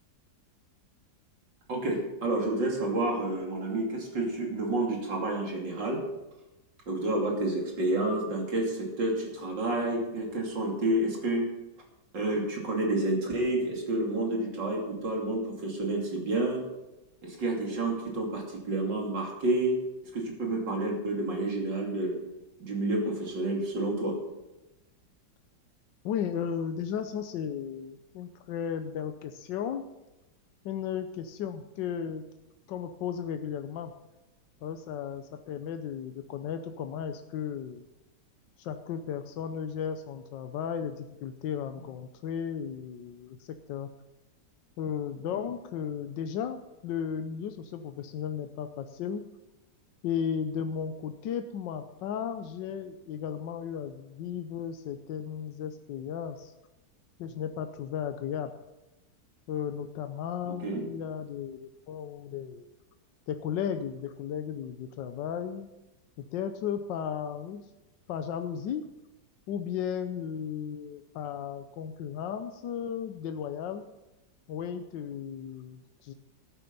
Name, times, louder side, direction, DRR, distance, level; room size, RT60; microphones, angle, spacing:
voice 1, 1.7-6.0 6.9-11.5 12.1-16.6 17.2-19.8 20.1-22.2 22.6-24.2 60.6-60.8, right 2 dB, 80° right, -1 dB, 3.5 m, -29 dB
voice 2, 26.0-29.8 30.6-32.2 32.7-33.9 34.6-37.8 38.6-43.9 44.8-49.2 50.0-56.5 57.2-58.5 59.5-62.7 63.3-65.7 66.2-67.6 68.1-68.9 69.5-73.8 74.5-76.1, left 8 dB, 85° left, 8 dB, 1.4 m, -35 dB
13.5 x 8.7 x 5.4 m, 0.99 s
omnidirectional pair, 1.9 m